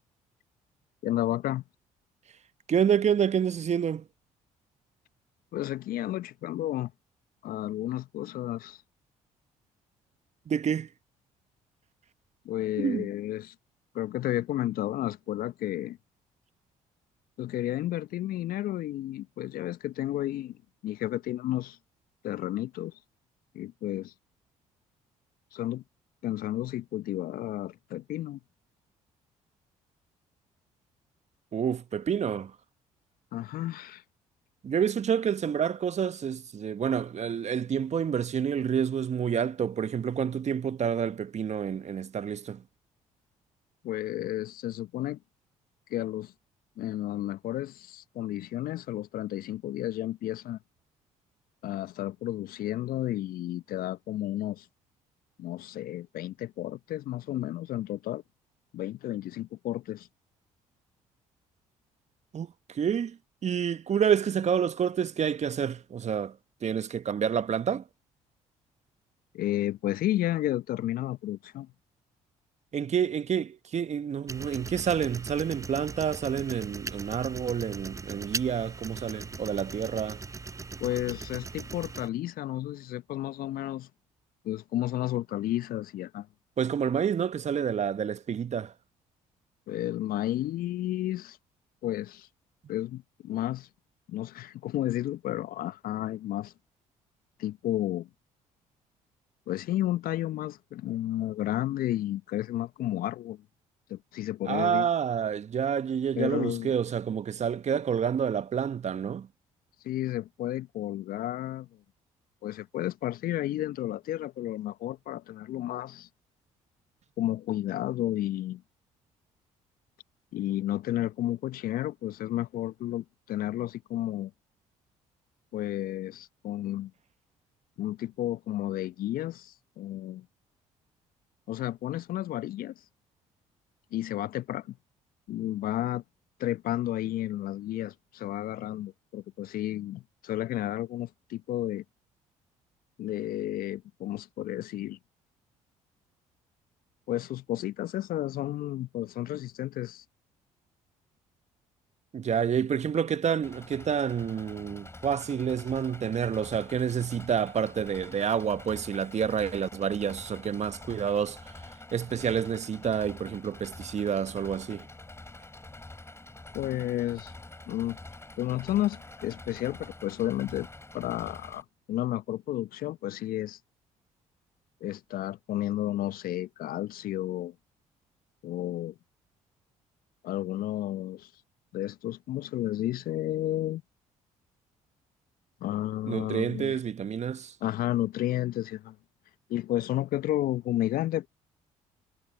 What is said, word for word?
¿Qué onda, vaca? ¿Qué onda? ¿Qué onda? ¿Qué andas haciendo? Pues aquí ando checando algunas cosas. ¿De qué? Pues creo que te había comentado en la escuela que pues quería invertir mi dinero y pues ya ves que tengo ahí, mi jefe tiene unos terrenitos y pues ando pensando si cultivar pepino. Uf, pepino. Ajá. Yo había escuchado que el sembrar cosas, este, bueno, el, el tiempo de inversión y el riesgo es muy alto. Por ejemplo, ¿cuánto tiempo tarda el pepino en, en estar listo? Pues se supone que a los, en las mejores condiciones, a los treinta y cinco días ya empieza a estar produciendo y te da como unos, no sé, veinte cortes más o menos en total, veinte veinticinco cortes. Ok. Y una vez que se acaban los cortes, ¿qué hay que hacer? O sea, ¿tienes que cambiar la planta? Eh, pues sí, ya, ya termina la producción. ¿En qué, en qué, qué- en- no, no, ¿en qué salen? ¿Salen en planta? ¿Salen en, en árbol? En, ¿en guía? ¿Cómo salen? ¿O de la tierra? Pues es tipo hortaliza, no sé si sepas más o menos pues cómo son las hortalizas y ajá. Pues como el maíz, ¿no? Que sale de la, de la espiguita. El maíz, pues es más, no sé cómo decirlo, pero ajá, es más tipo, pues sí, un tallo más mm, grande y crece más como árbol, se- si se podría decir. Ah, ya, ya, ya, ya lo Pero busqué, o sea, como que sale, queda colgando de la planta, ¿no? sí se puede colgar, pues se puede esparcir ahí dentro de la tierra, pero a lo mejor para tenerlo más como cuidado y, y no tener como un cochinero, pues es mejor lo- tenerlo así como, pues, con un tipo como de guías, o, o sea, pones unas varillas y se va, tepra- va trepando ahí en las guías, se va agarrando, porque pues sí, suele generar algunos tipos de de, ¿cómo se podría decir? Pues sus cositas esas son, pues son resistentes. Ya, ya, y por ejemplo, ¿qué tan, qué tan fácil es mantenerlo? O sea, ¿qué necesita aparte de, de agua, pues, y la tierra y las varillas? O sea, ¿qué más cuidados especiales necesita? Y por ejemplo, pesticidas o algo así. Pues, mm, pues no está nada especial, pero pues obviamente para una mejor producción, pues sí es estar poniendo, no sé, calcio o algunos de estos, ¿cómo se les dice? Ah, Nutrientes, vitaminas. ajá, nutrientes y ajá. Y pues uno que otro fumigante,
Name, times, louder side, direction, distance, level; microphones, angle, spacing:
voice 1, 1.0-1.6 5.5-6.9 7.4-8.8 12.4-13.5 13.9-16.0 17.4-20.6 20.8-21.8 22.2-22.9 23.5-24.1 25.5-25.8 26.2-28.4 33.3-34.0 43.8-45.2 45.9-46.3 46.8-50.6 51.6-54.7 55.4-58.2 58.7-60.1 69.3-71.7 80.8-83.9 84.4-86.3 89.7-91.4 91.8-92.3 92.7-93.7 94.1-96.5 97.4-98.1 99.5-103.4 103.9-104.9 106.2-106.7 109.8-111.7 112.4-116.1 117.2-118.6 120.3-124.3 125.5-126.9 127.8-130.3 131.5-132.7 133.9-134.8 135.3-136.0 136.4-141.8 143.0-145.0 147.1-150.0 166.5-167.3 167.7-168.0 168.4-170.7 170.9-173.6 174.8-177.5 178.4-178.9 180.2-181.3 181.7-183.8 185.6-186.7 187.6-188.9 189.5-191.3, left 13 dB, 60° left, 1.2 m, -32 dB
voice 2, 2.7-4.1 10.5-10.9 12.8-13.1 31.5-32.5 34.6-42.6 62.3-66.4 66.6-67.8 72.7-80.2 86.6-88.7 104.5-109.3 152.1-161.5 161.9-164.9 186.1-187.5, right 8 dB, 40° right, 1.3 m, -28 dB
sound 1, 74.3-82.1, right 4 dB, 20° right, 0.6 m, -40 dB
Engine, 153.4-171.6, left 2 dB, 15° left, 6.9 m, -47 dB
figure-of-eight pair, 50°, 17 cm